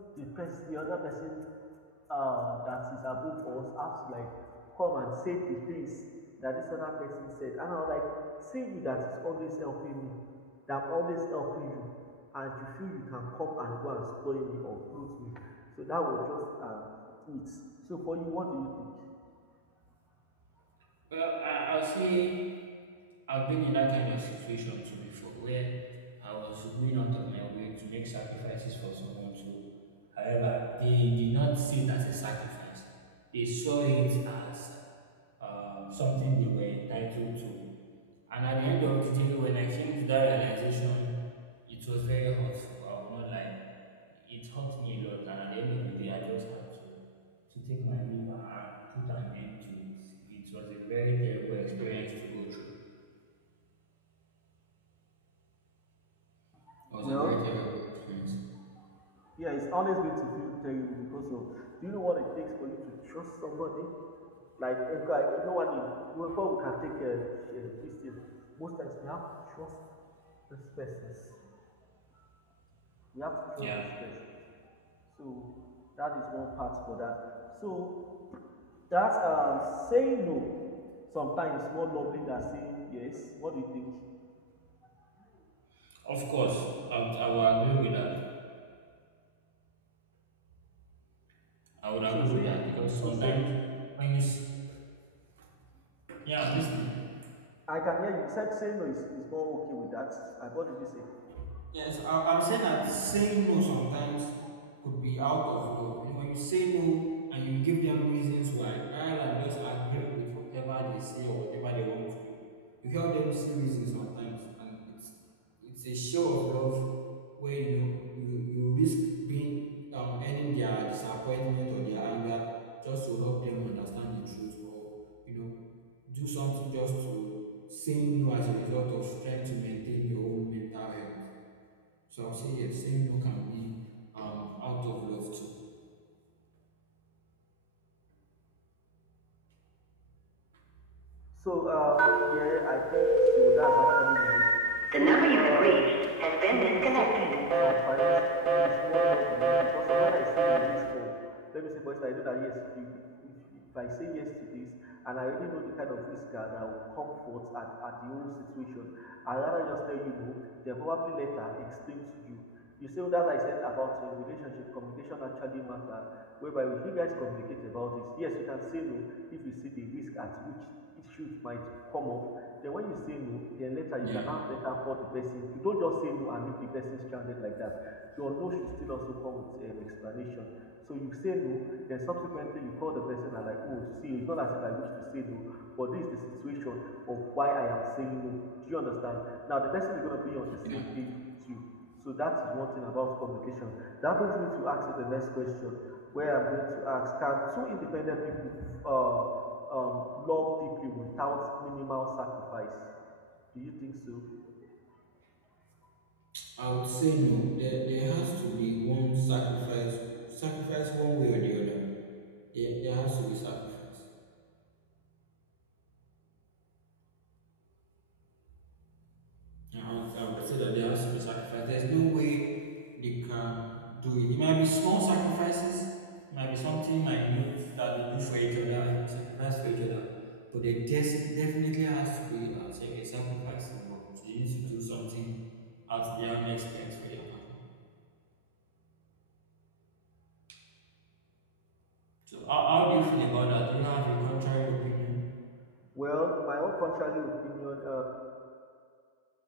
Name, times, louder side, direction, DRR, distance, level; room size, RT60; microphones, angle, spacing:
voice 1, 0.2-1.4 2.1-4.3 4.7-5.9 6.4-8.0 8.5-10.1 10.7-11.8 12.3-15.5 15.8-16.8 17.3-17.4 17.9-18.9 57.0-57.4 59.3-62.8 63.1-63.9 64.6-65.9 66.1-67.8 68.0-68.2 68.6-69.2 69.5-69.7 70.5-71.1 73.1-73.7 74.0-74.1 75.2-75.5 76.0-77.1 77.6-77.9 78.9-80.5 81.1-83.9 92.1-92.5 93.0-93.4 97.7-100.1 100.4-101.1 109.9-110.1 141.4-143.1 143.4-144.4 145.0-146.0 146.5-148.1 148.6-154.3 154.5-158.3 158.5-160.4 160.6-162.4 162.8-169.0 169.3-170.5 170.9-171.6 171.9-180.5 180.9-181.6 181.9-184.8 185.1-188.3 188.7-191.1 191.5-191.6 192.0-199.3 199.6-202.7 203.5-204.4 245.9-248.0, equal, 5° left, -1 dB, 1.1 m, -34 dB
voice 2, 21.1-22.4 23.3-25.8 26.2-29.6 30.1-32.8 33.3-34.8 35.4-37.6 38.3-41.2 41.7-43.5 44.3-46.9 47.5-49.9 50.3-52.7 56.9-58.4 73.6-73.9 86.0-88.2 91.8-93.6 94.0-94.8 95.4-95.5 96.1-97.0 101.3-101.4 101.7-104.3 104.8-112.4 112.8-115.0 115.6-116.9 117.4-119.7 119.9-122.5 122.8-124.9 125.3-125.5 126.1-127.4 127.7-131.2 132.1-133.7 134.1-135.5 174.0-174.3 190.6-190.8 206.3-211.9 212.5-214.0 219.7-222.5 223.0-225.9 226.3-230.1 230.5-235.3 235.9-237.6 240.5-240.6 242.3-245.3, right 4 dB, 80° right, 1 dB, 1.0 m, -31 dB
Telephone, 142.0-142.6 142.9-144.5 144.9-147.7 148.0-148.2 148.5-148.7 148.9-149.2 149.4-149.6 149.9-150.1 150.4-150.6, right 2 dB, 25° right, 1.8 m, -24 dB
8.6 x 8.0 x 2.6 m, 2.1 s
hypercardioid pair, 115°, 0 cm